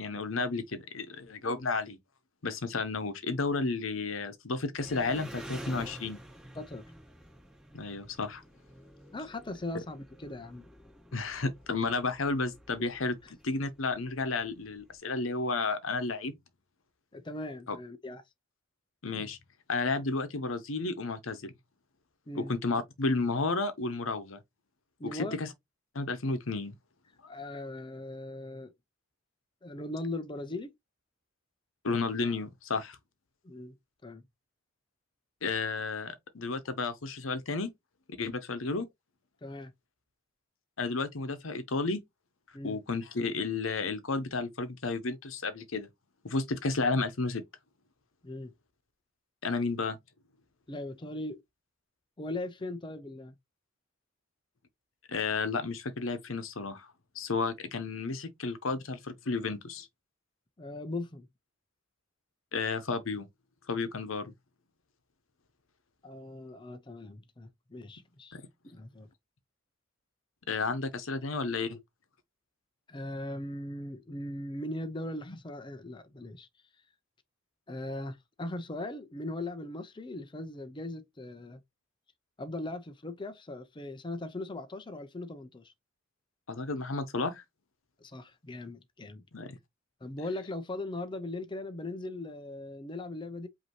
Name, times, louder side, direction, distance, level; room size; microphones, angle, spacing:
voice 1, 0.0-2.0 2.4-6.2 7.7-8.4 11.1-13.2 13.4-16.4 17.7-17.8 19.0-19.4 19.7-21.5 22.3-24.4 25.1-25.5 25.9-26.7 31.8-33.0 35.4-37.7 38.2-38.9 40.8-42.0 42.6-45.9 46.2-47.4 49.4-50.0 55.1-56.9 57.1-59.9 62.5-63.3 63.7-64.3 68.3-68.5 70.5-71.8 86.5-87.4 89.3-89.6, left 3 dB, 85° left, 0.9 m, -32 dB
Engine, 4.8-15.0, equal, 5° right, 2.3 m, -49 dB
voice 2, 9.1-10.7 13.2-13.3 17.1-18.2 22.3-22.5 25.0-25.4 27.3-28.7 29.6-30.7 33.4-33.7 34.0-34.3 39.4-39.7 42.5-42.8 48.2-48.5 50.7-51.4 52.2-53.4 60.6-61.3 66.0-68.4 68.6-69.1 72.9-76.5 77.7-81.6 82.4-85.7 88.0-89.2 90.0-93.5, left 2 dB, 25° left, 0.5 m, -39 dB
5.2 x 2.8 x 3.0 m
head